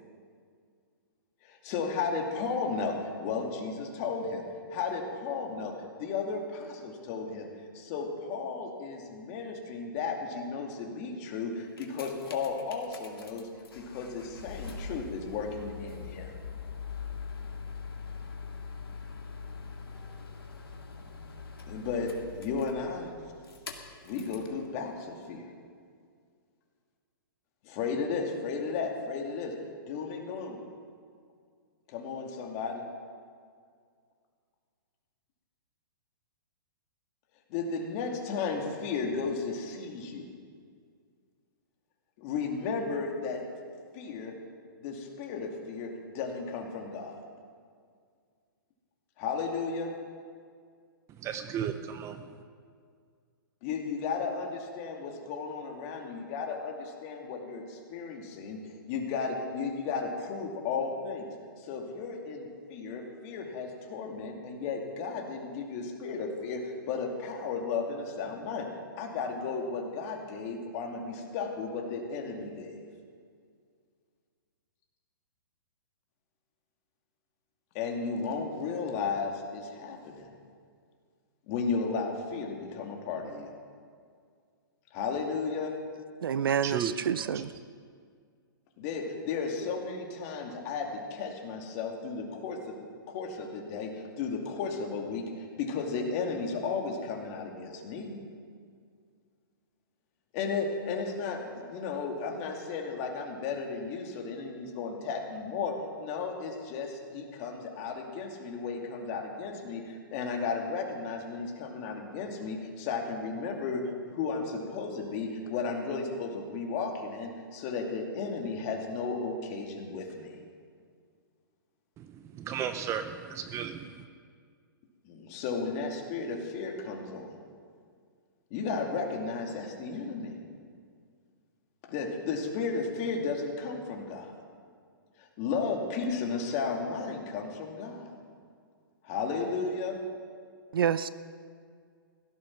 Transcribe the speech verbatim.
So how did Paul know? Well, Jesus told him. How did Paul know? The other apostles told him. So Paul is ministering that which he knows to be true, because Paul also knows, because the same truth is working in him. But you and I, we go through bouts of fear. Afraid of this, afraid of that, afraid of this. Doom and gloom. Come on, somebody. The, the next time fear goes to seize you, remember that fear, the spirit of fear, doesn't come from God. Hallelujah. That's good. Come on. You, you got to understand what's going on around you. You got to understand what you're experiencing. You got to you, you got to prove all things. So if you're in fear, fear has torment, and yet God didn't give you a spirit of fear, but a power, love, and a sound mind. I got to go with what God gave, or I'm going to be stuck with what the enemy gave. And you won't realize it's happening when you allow fear to become a part of you. Hallelujah. Amen. True. That's true, son. There, there are so many times I had to catch myself through the course of course of the day, through the course of a week, because the enemy's always coming out against me. And it, and it's not, you know, I'm not saying it like I'm better than you, so the enemy's going to attack me more. No, it's just he comes out against me the way he comes out against me, and I got to recognize when he's coming out against me, so I can remember who I'm supposed to be, what I'm really supposed to be walking in, so that the enemy has no occasion with me. Come on, sir. That's good. So when that spirit of fear comes on, you got to recognize that's the enemy. The, the spirit of fear doesn't come from God. Love, peace, and a sound mind comes from God. Hallelujah. Yes.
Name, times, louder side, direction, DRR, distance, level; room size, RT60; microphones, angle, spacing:
voice 1, 1.4-4.4 4.7-5.7 6.0-7.5 7.7-13.5 13.8-16.3 21.7-22.1 22.3-23.1 24.0-25.5 27.6-29.5 29.9-30.6 31.9-32.9 37.5-40.3 42.2-43.4 43.9-44.3 44.8-47.2 49.2-49.9 53.6-58.6 58.9-61.3 61.6-68.7 69.0-72.8 77.7-80.3 81.5-83.5 84.9-85.7 88.8-98.2 100.3-120.3 125.0-127.3 128.5-130.3 131.9-134.3 135.2-138.1 139.0-140.0, left 4 dB, 40° left, 2 dB, 2.6 m, -34 dB
sound 1, 11.5-24.5 25.3-25.4, left 5 dB, 85° left, 2.1 m, -42 dB
voice 2, 51.2-52.2 86.6-87.1 87.3-87.4 122.0-124.1, right 8 dB, 25° right, 9 dB, 0.7 m, -35 dB
voice 3, 86.2-87.5 140.7-141.1, right 8 dB, 70° right, 15 dB, 0.6 m, -28 dB
16.5 x 12.5 x 6.1 m, 2.1 s
hypercardioid pair, 130°, 12 cm